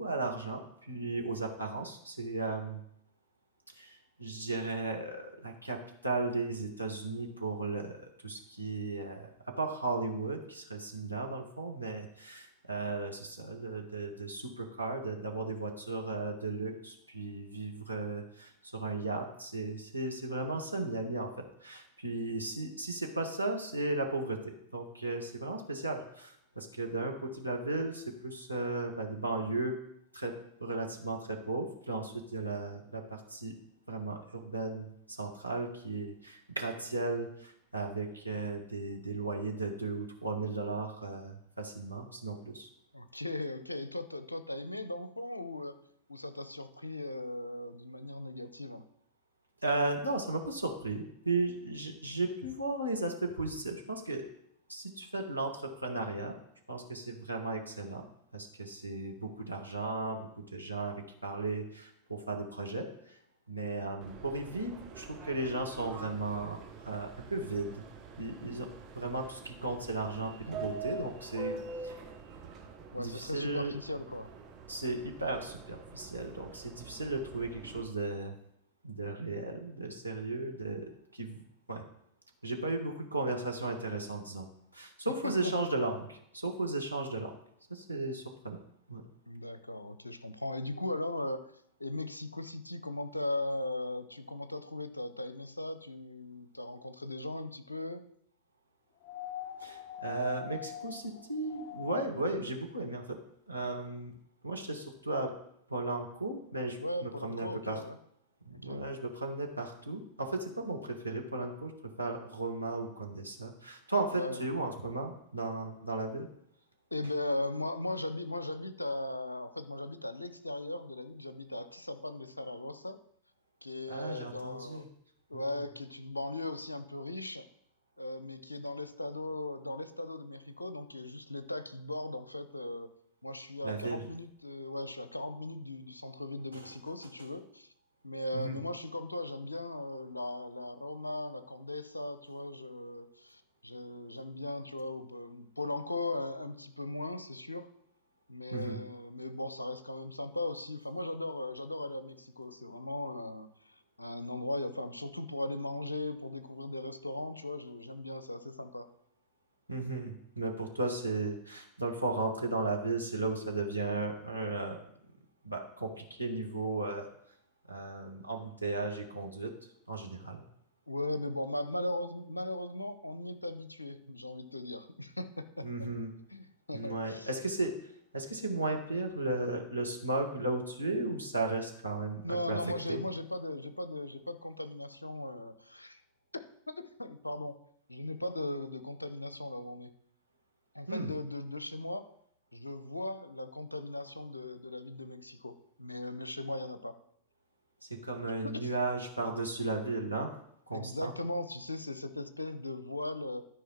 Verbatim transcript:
à l'argent, puis aux apparences. C'est, euh, je dirais, la capitale des États-Unis pour le, tout ce qui est, euh, à part Hollywood, qui serait similaire dans le fond, mais euh, c'est ça, de, de, de supercar, de- d'avoir des voitures euh, de luxe, puis vivre euh, sur un yacht. C'est, c'est, c'est vraiment ça, Miami, en fait. Puis si, si c'est pas ça, c'est la pauvreté. Donc euh, c'est vraiment spécial. Parce que d'un côté de la ville, c'est plus euh, ben, des banlieues très, relativement très pauvres. Puis ensuite, il y a la, la partie vraiment urbaine centrale qui est gratte-ciel avec euh, des, des loyers de deux ou trois mille dollars euh, facilement, sinon plus. Ok, ok. Et toi, t'as, toi, t'as aimé dans le fond ou, euh, ou ça t'a surpris euh, d'une manière négative? Euh, non, ça m'a pas surpris. Puis j- j'ai pu voir les aspects positifs. Je pense que si tu fais de l'entrepreneuriat, je pense que c'est vraiment excellent parce que c'est beaucoup d'argent, beaucoup de gens avec qui parler pour faire des projets. Mais euh, pour y vivre, je trouve que les gens sont vraiment euh, un peu vides. Ils, ils ont vraiment tout ce qui compte, c'est l'argent et la beauté. Donc c'est Ouais, c'est très difficile, superficiel, quoi. c'est hyper superficiel. Donc c'est difficile de trouver quelque chose de, de réel, de sérieux, de qui. Ouais. J'ai pas eu beaucoup de conversations intéressantes, disons. Sauf aux échanges de langue. Sauf aux échanges de langue. Ça, c'est surprenant. Ouais. D'accord, ok, je comprends. Et du coup, alors, euh, et Mexico City, comment t'as, tu, comment t'as trouvé? T'as, t'as aimé ça? Tu t'as rencontré des gens un petit peu? Euh, Mexico City, ouais, ouais, j'ai beaucoup aimé en fait. Euh, moi, j'étais surtout à Polanco, mais je Ouais, me promenais un peu Polanco, ok. partout. Ok. Ouais, je me promenais partout. En fait, c'est pas mon préféré, Polanco, je préfère Roma ou Condessa. Toi, en fait, tu es où en ce moment dans, dans la ville? Et ben, euh, moi, moi j'habite, moi j'habite à, en fait, moi j'habite à l'extérieur de la ville. J'habite à Atizapán de Zaragoza, qui est, Ah, j'ai euh, entendu. ouais, qui est une banlieue aussi un peu riche, euh, mais qui est dans l'estado, dans l'estado de Mexico, donc qui est juste l'État qui borde en fait. euh, moi, je suis à La quarante ville. minutes, de- ouais, je suis à quarante minutes du, du centre-ville de Mexico, si tu veux. Mais, euh, mais moi, je suis comme toi, j'aime bien euh, la, la Roma, la Condesa, tu vois, je, je- j'aime bien, tu vois, euh, Polanco, un, un petit peu moins, c'est sûr. Mais, Mhm. mais bon, ça reste quand même sympa aussi. Enfin, moi, j'adore, euh, j'adore aller à Mexico. C'est vraiment un, un endroit, enfin, surtout pour aller manger, pour découvrir des restaurants, tu vois, j'ai- j'aime bien, c'est assez sympa. Mhm. Mais pour toi, c'est, dans le fond, rentrer dans la ville, c'est là où ça devient un, euh, ben, compliqué niveau euh, euh, embouteillage et conduite en général. Ouais, mais bon, ma- malheureusement, malheureusement, on y est habitué, j'ai envie de te dire. Mhm. Ouais. Est-ce que c'est, est-ce que c'est moins pire le, le smog là où tu es ou ça reste quand même un peu Non, non, moi j'ai moi affecté? j'ai pas de j'ai pas de j'ai pas de contamination euh, pardon, je n'ai pas de, de contamination là où on est. En fait Hmm. de, de, de chez moi, je vois la contamination de, de la ville de Mexico. Mais, mais chez moi, il n'y en a pas. C'est comme un nuage par-dessus la ville, hein? Constant. Exactement, tu sais, c'est cette espèce de voile.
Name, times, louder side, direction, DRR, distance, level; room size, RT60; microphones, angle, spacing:
voice 1, 0.0-2.8 3.7-29.8 30.1-33.6 33.9-42.7 49.6-54.3 54.7-56.3 56.7-58.1 58.3-63.2 63.5-67.8 68.2-68.7 68.9-71.5 71.8-72.0 73.0-73.7 74.7-78.3 78.8-81.4 81.7-81.8 82.4-87.3 87.7-88.6 88.9-89.0 99.6-103.2 103.5-104.1 104.4-105.3 105.7-107.8 108.4-116.3 123.9-124.8 125.3-125.7 133.6-134.0 136.5-136.7 138.3-138.6 148.5-148.8 159.7-164.8 165.4-167.1 167.7-169.5 169.9-170.4 175.6-176.1 176.7-177.7 178.1-182.6 182.9-183.0 190.9-191.1 197.8-200.3 200.7-201.1, right 2 dB, 90° right, 1 dB, 1.2 m, -35 dB
voice 2, 42.9-45.8 46.1-48.8 72.9-74.3 89.3-91.5 91.8-98.0 106.8-108.0 108.5-108.8 114.1-114.4 116.9-123.0 123.6-124.8 125.3-127.5 128.0-132.9 133.2-137.7 138.0-147.7 148.3-158.9 170.9-175.9 176.3-177.3 182.2-186.0 186.3-187.6 187.9-189.9 190.7-192.1 192.5-196.9 198.5-198.7 200.7-203.5, left 2 dB, 85° left, 11 dB, 0.6 m, -38 dB
Subway metro underground, 64.0-77.8, right 4 dB, 30° right, 1.3 m, -46 dB
sound 1, 99.0-102.3 103.7-103.8, left 11 dB, 30° left, 0.9 m, -43 dB
12.5 x 4.9 x 4.5 m, 0.71 s
figure-of-eight pair, 90°, 0 cm